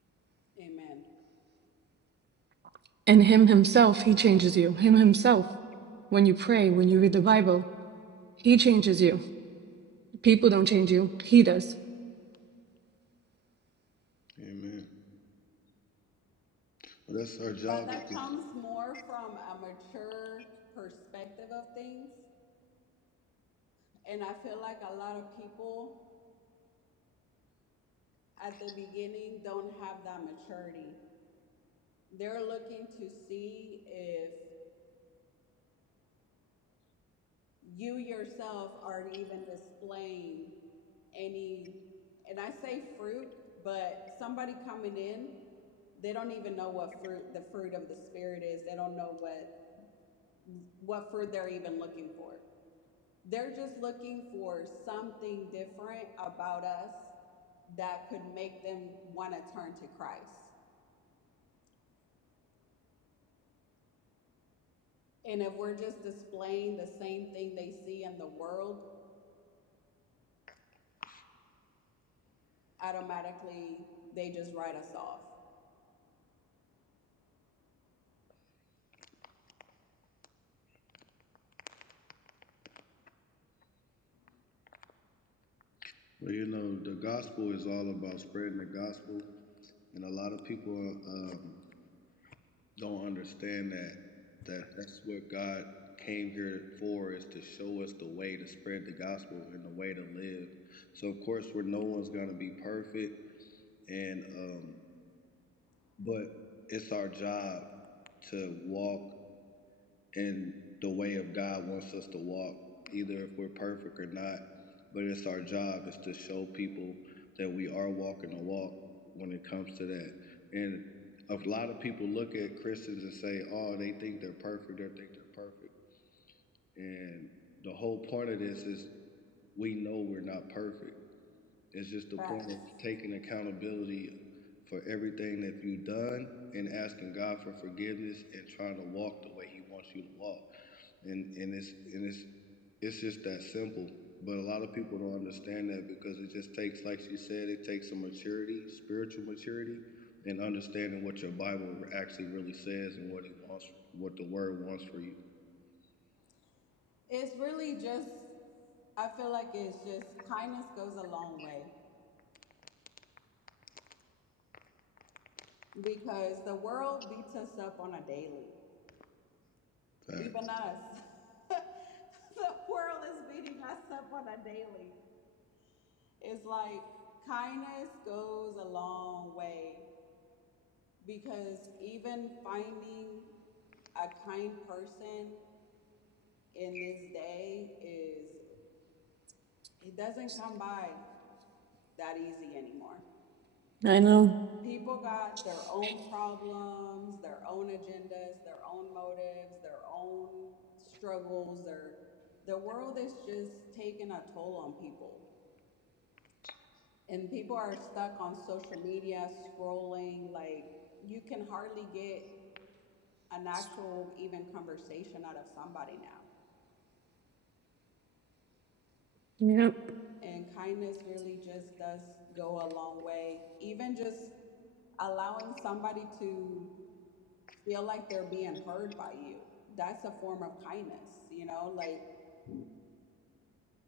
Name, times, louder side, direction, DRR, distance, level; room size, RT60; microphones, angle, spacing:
voice 1, 0.6-1.0 17.7-20.5 20.7-22.1 24.0-25.9 28.4-31.0 32.1-34.4 37.6-39.2 39.9-40.5 41.1-41.8 42.2-43.3 43.6-45.3 46.0-49.5 49.8-49.9 50.4-52.4 53.2-56.9 57.7-60.3 65.2-68.8 72.8-75.2 94.6-94.7 132.2-132.4 157.1-158.1 159.0-161.7 165.7-168.5 170.2-171.1 171.5-174.9 176.2-176.8 177.3-179.8 181.0-183.3 183.9-185.4 186.5-188.6 189.8-191.0 192.0-193.0 194.6-202.0 202.4-205.2 207.1-210.7 211.0-212.2 213.3-216.2 220.2-224.3 225.0-226.7 227.7-232.0 232.5-232.6, left 11 dB, 85° left, 11 dB, 1.0 m, -41 dB
voice 2, 3.1-5.4 6.1-7.6 8.4-9.3 10.2-11.7 193.8-194.3 195.8-195.9 219.4-219.7, right 8 dB, 35° right, 17 dB, 0.5 m, -21 dB
voice 3, 14.4-14.9 16.8-18.2 28.5-28.6 71.0-71.2 85.8-85.9 86.2-89.3 89.6-91.6 92.2-92.3 92.8-94.0 94.4-95.7 96.0-104.8 106.0-106.3 106.7-107.7 108.2-109.1 110.1-110.5 110.8-112.6 112.9-114.4 114.9-118.7 119.1-120.8 121.3-125.5 126.8-127.3 127.6-128.9 129.6-130.9 131.7-134.1 134.7-142.3 142.8-155.1 165.4-165.5 170.1-170.3 186.7-186.9 206.4-206.5 227.5-227.6, left 4 dB, 30° left, 11 dB, 1.2 m, -40 dB
20.0 x 15.5 x 9.5 m, 2.4 s
cardioid pair, 90°, 30 cm